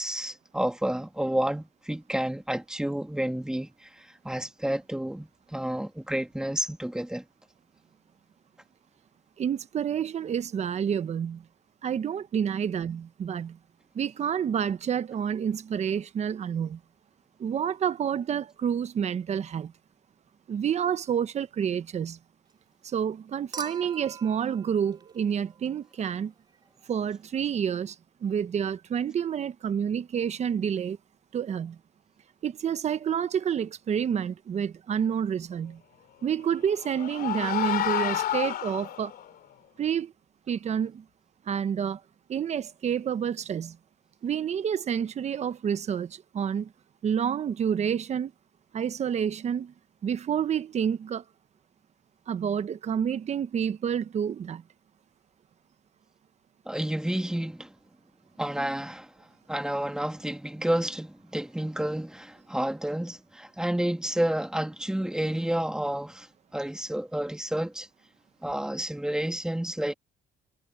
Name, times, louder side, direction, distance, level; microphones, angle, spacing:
voice 1, 0.0-7.3 56.7-57.7 58.4-66.3 66.5-67.9 68.4-69.9, right 1 dB, 5° right, 2.1 m, -30 dB
voice 2, 9.4-11.4 11.8-13.6 13.9-16.8 17.4-19.7 20.5-22.2 22.8-26.3 26.9-28.0 28.2-31.0 31.3-31.8 32.4-35.8 36.2-39.1 39.8-40.1 40.5-41.0 41.5-42.0 42.3-43.8 44.2-46.7 47.0-48.3 48.7-49.7 50.0-51.2 52.3-54.6, right 8 dB, 40° right, 1.0 m, -29 dB
Human group actions / Chink clink / Liquid, 23.5-25.9 27.4-27.5, right 6 dB, 25° right, 2.7 m, -44 dB
sound 1, 36.3-39.3, left 12 dB, 65° left, 3.5 m, -30 dB
cardioid pair, 110°, 17 cm